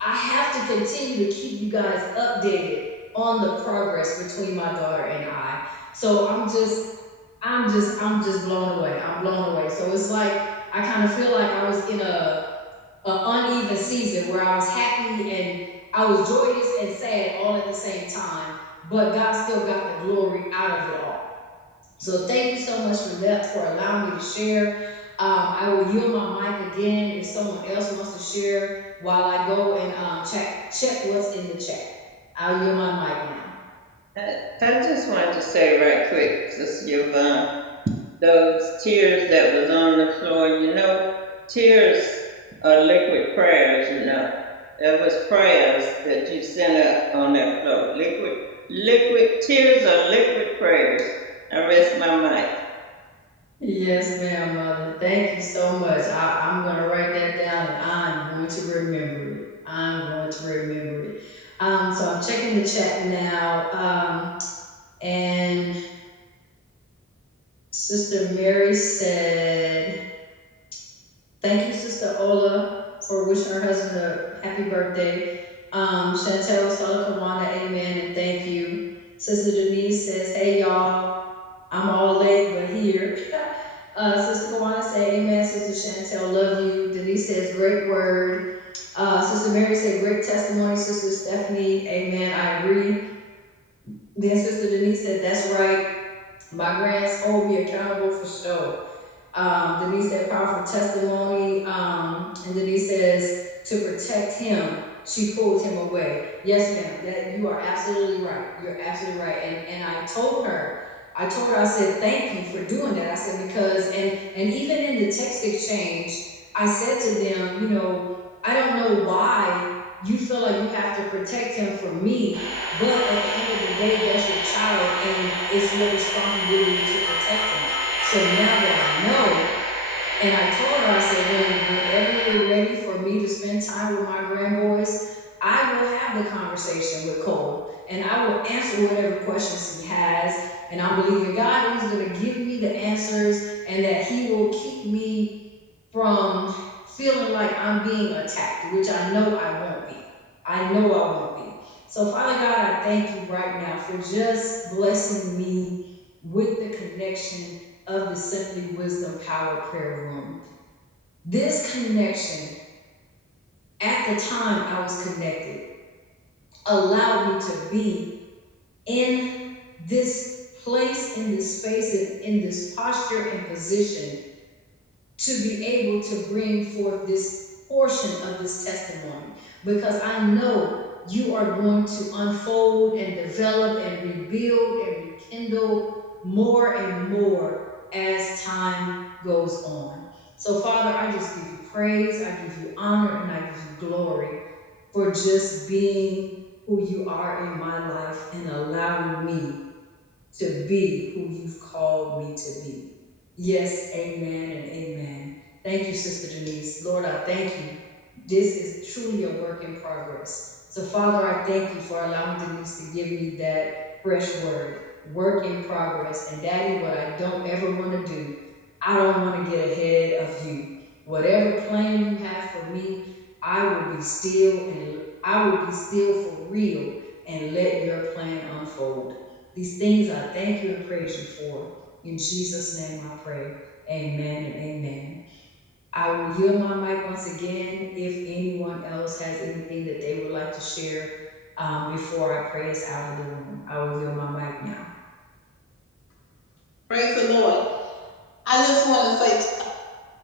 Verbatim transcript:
I have to continue to keep you guys updated on the progress between my daughter and I. So I'm just I'm just I'm just blown away. I'm blown away. So it's like I kind of feel like I was in a a uneven season where I was happy and I was joyous and sad all at the same time, but God still got the glory out of it all. So thank you so much for that, for allowing me to share. Um, I will yield my mic again if someone else wants to share while I go and um, check check what's in the chat. I'll yield my mic now. I just wanted to say right quick, Sister Yvonne, those tears that was on the floor, you know, tears are liquid prayers, you know. That was prayers that you sent up on that floor. Liquid, liquid, tears are liquid prayers. I rest my mic. Yes, ma'am, Mother. Thank you so much. I, I'm going to write that down and I'm going to remember it. I'm going to remember it. Um, so I'm checking the chat now. Um, and Sister Mary said, thank you, Sister Ola, for wishing her husband a happy birthday. Um, Chantel Solakawana, amen, and thank you. Sister Denise says, hey, y'all, I'm all late, but here. uh, Sister Kawana said, amen. Sister Chantel, love you. Denise says, great word. Uh, Sister Mary said, great testimony. Sister Stephanie, amen, I agree. Then Sister Denise said, that's right. My grands hold me accountable for sure. Um, Denise said, powerful testimony. Um, and Denise says, to protect him, she pulled him away. Yes, ma'am, that you are absolutely right. You're absolutely right. And, and I told her, I told her, I said, thank you for doing that. I said, because, and, and even in the text exchange, I said to them, you know, I don't know why you feel like you have to protect him from me, but at the end of the day, that's your child, and it's your responsibility to protect him. So now that I know, and I told her, I said, when, whenever you're ready for me to spend time with my grandboys, I will have the conversation with Cole, and I will answer whatever questions he has, and I believe that God is going to give me the answers, and that he will keep me from feeling like I'm being attacked, which I know I won't be. I know I won't be. So Father God, I thank you right now for just blessing me with the connection of the Simply Wisdom Power Prayer Room. This connection, at the time I was connected, allowed me to be in this place, in this space, in, in this posture and position to be able to bring forth this portion of this testimony, because I know you are going to unfold and develop and rebuild and rekindle more and more as time goes on. So Father, I just give you praise, I give you honor, and I give you glory for just being who you are in my life and allowing me to be who you've called me to be. Yes, amen and amen. Thank you, Sister Denise. Lord, I thank you. This is truly a work in progress. So, Father, I thank you for allowing Denise to give me that fresh word, work in progress. And Daddy, what I don't ever want to do, I don't want to get ahead of you. Whatever plan you have for me, I will be still and I will be still for real and let your plan unfold. These things I thank you and praise you for. In Jesus' name I pray. Amen and amen. I will yield my mic once again if anyone else has anything that they would like to share um, before I pray us out of the room. I will yield my mic now. Praise the Lord. I just want to say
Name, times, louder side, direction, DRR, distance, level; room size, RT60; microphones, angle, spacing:
voice 1, 0.0-2.8 3.1-6.7 7.4-10.3 10.7-12.4 13.0-15.6 15.9-18.5 18.8-21.2 22.0-28.7 29.0-31.8 32.3-33.5 53.6-64.3 65.0-65.8 67.7-70.0 71.4-72.7 73.1-75.3 75.7-78.8 79.2-81.1 81.7-83.7 83.9-88.4 88.9-93.0 93.8-95.8 96.5-98.7 99.3-103.3 103.6-104.8 105.0-110.7 111.1-116.2 116.5-118.0 118.4-119.7 120.0-122.3 122.7-129.4 130.2-137.6 137.9-140.4 140.7-145.3 145.9-150.0 150.4-151.5 151.9-155.7 156.2-157.5 157.9-160.3 161.2-162.5 163.8-165.6 166.6-168.0 168.9-169.3 169.8-170.2 170.6-174.2 175.2-177.3 177.7-180.7 181.0-185.8 186.2-187.6 187.9-188.9 189.2-190.0 190.4-194.3 194.9-196.3 196.7-199.5 200.3-202.8 203.4-205.3 205.6-207.7 208.2-210.4 210.7-213.7 214.0-214.8 215.0-218.3 218.8-220.7 221.1-223.0 223.4-226.9 227.3-229.1 229.6-231.7 232.0-233.5 233.9-235.2 235.9-241.1 241.6-244.9, left 1 dB, 30° left, -5 dB, 0.8 m, -24 dB
voice 2, 34.2-37.5 38.2-41.0 41.5-42.1 42.6-44.3 44.8-48.3 48.7-51.1 51.5-52.5, right 1 dB, 45° right, 0 dB, 0.4 m, -18 dB
sound 1, 122.3-132.3, equal, 80° right, 1.3 m, -25 dB
voice 3, 246.9-247.6 248.5-249.6, left 2 dB, 65° left, -2 dB, 0.5 m, -19 dB
2.8 x 2.3 x 3.3 m, 1.5 s
head